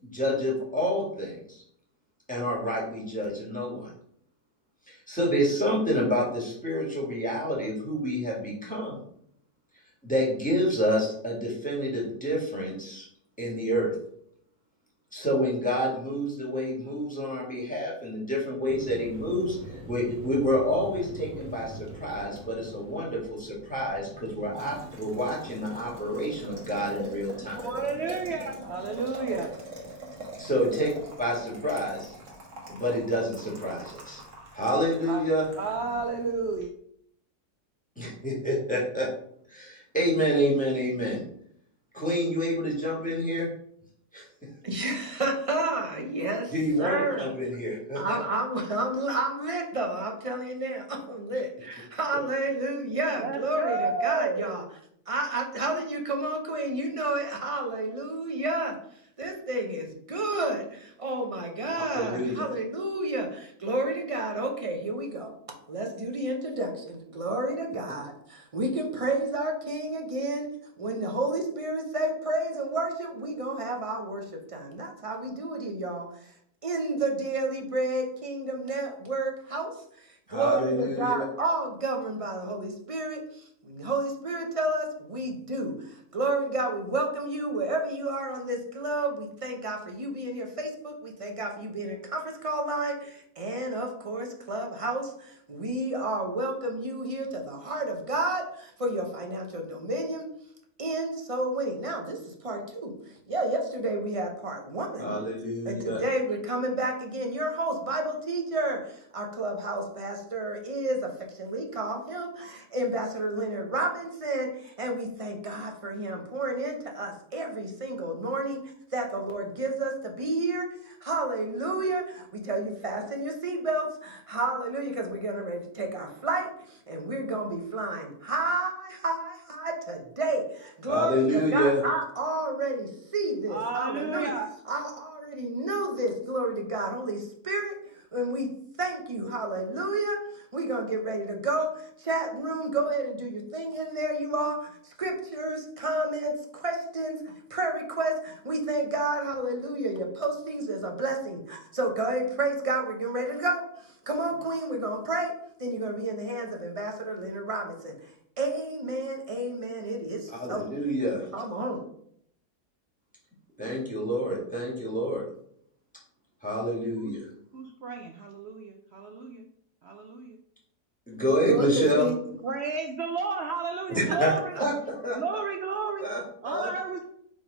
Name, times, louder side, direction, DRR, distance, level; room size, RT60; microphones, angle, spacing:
voice 1, 0.0-1.6 2.3-3.9 4.9-9.0 10.0-13.1 13.4-13.9 15.1-27.7 30.4-30.9 31.2-32.1 32.7-34.2 34.5-35.5 38.0-39.1 39.5-41.2 41.9-43.5 44.1-44.2 46.5-48.2 61.9-62.4 80.3-81.1 105.0-106.0 130.9-131.8 160.4-161.3 163.6-165.2 166.4-167.2 171.1-172.1 174.2-174.3 174.6-174.7 175.0-175.2 176.0-176.7, equal, 5° left, -5 dB, 1.7 m, -28 dB
Boiling, 18.7-36.6, right 1 dB, 50° right, 1.7 m, -43 dB
voice 2, 27.6-29.6 35.1-35.2 35.6-36.7 53.2-54.7 133.5-134.5 167.0-167.1 167.5-169.4 169.8-170.4 172.4-174.6 175.1-176.1 176.4-177.1, right 4 dB, 75° right, 5 dB, 0.6 m, -32 dB
voice 3, 44.6-46.5 46.8-47.3 47.9-54.6 55.1-58.8 59.2-65.3 65.7-70.5 70.8-76.1 76.6-79.7 80.3-100.3 100.8-102.9 103.3-105.2 105.6-118.6 118.9-134.3 134.6-155.3 155.6-157.9 158.4-160.7 161.3-161.8 171.5-172.2 174.6-174.7, right 2 dB, 30° right, 2 dB, 0.7 m, -31 dB
5.3 x 3.6 x 5.0 m, 0.67 s
omnidirectional pair, 1.7 m